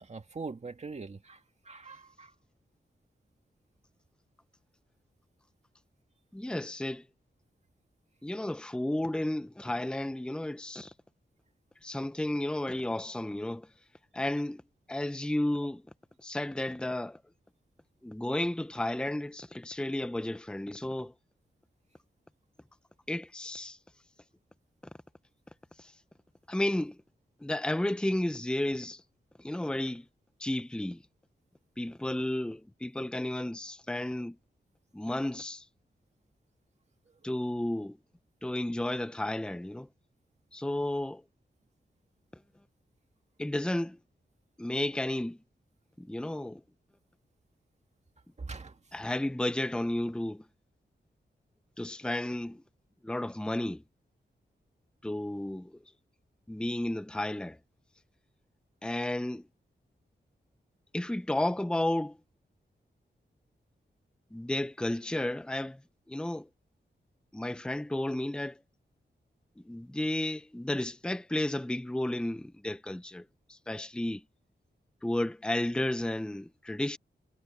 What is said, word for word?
uh, food material. Yes, it you know the food in Thailand, you know, it's something, you know, very awesome, you know. And as you said that the going to Thailand, it's it's really a budget friendly. So it's I mean the everything is there is, you know, very cheaply. People people can even spend months to to enjoy the Thailand, you know. So it doesn't make any, you know, heavy budget on you to to spend a lot of money to being in the Thailand. And if we talk about their culture, I've, you know, my friend told me that they the respect plays a big role in their culture, especially toward elders and tradition.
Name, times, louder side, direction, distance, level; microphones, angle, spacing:
voice 1, 0.0-1.4 1.7-2.3 48.4-49.1, right 4 dB, 35° right, 1.9 m, -42 dB
voice 2, 6.3-7.0 8.2-10.9 11.8-13.7 14.1-14.6 14.9-15.8 16.2-17.2 18.0-21.1 23.1-23.8 25.8-25.9 26.5-27.0 27.4-29.0 29.4-30.1 30.4-31.0 31.8-34.4 34.9-35.6 37.2-38.0 38.4-39.9 40.5-41.2 43.4-44.0 44.6-45.4 46.0-46.6 48.9-50.4 51.8-52.6 53.0-53.8 55.0-55.8 56.5-57.6 58.8-59.4 60.9-62.2 64.3-65.8 66.1-66.5 67.3-68.6 69.7-74.2 75.0-77.0, left 1 dB, 5° left, 0.8 m, -32 dB
wide cardioid pair, 165°, 19 cm